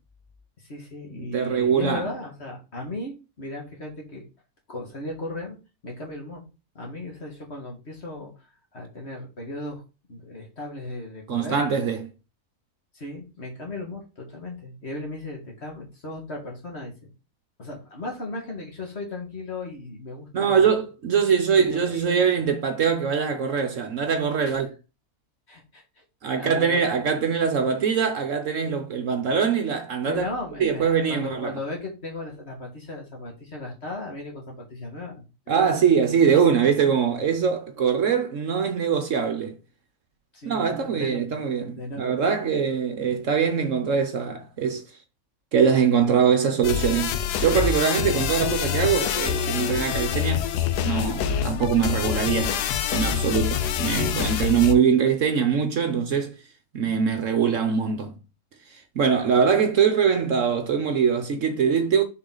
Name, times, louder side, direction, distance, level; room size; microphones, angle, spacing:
voice 1, 0.6-4.2 4.7-5.6 5.8-6.4 6.8-9.8 10.1-11.6 12.9-16.9 17.6-20.8 21.6-22.1 24.4-24.6 25.5-26.9 30.1-35.8 40.3-41.3 41.7-42.1, left 2 dB, 40° left, 2.1 m, -36 dB
voice 2, 1.2-2.0 11.3-12.1 20.3-24.7 26.2-30.2 30.6-31.5 35.5-39.6 40.5-44.9 45.5-50.5 50.8-52.6 52.9-56.4 56.7-58.1 58.7-62.0, right 6 dB, 60° right, 1.1 m, -23 dB
sound 1, 46.6-54.8, left 9 dB, 90° left, 1.2 m, -26 dB
6.7 x 4.6 x 3.9 m
omnidirectional pair, 1.7 m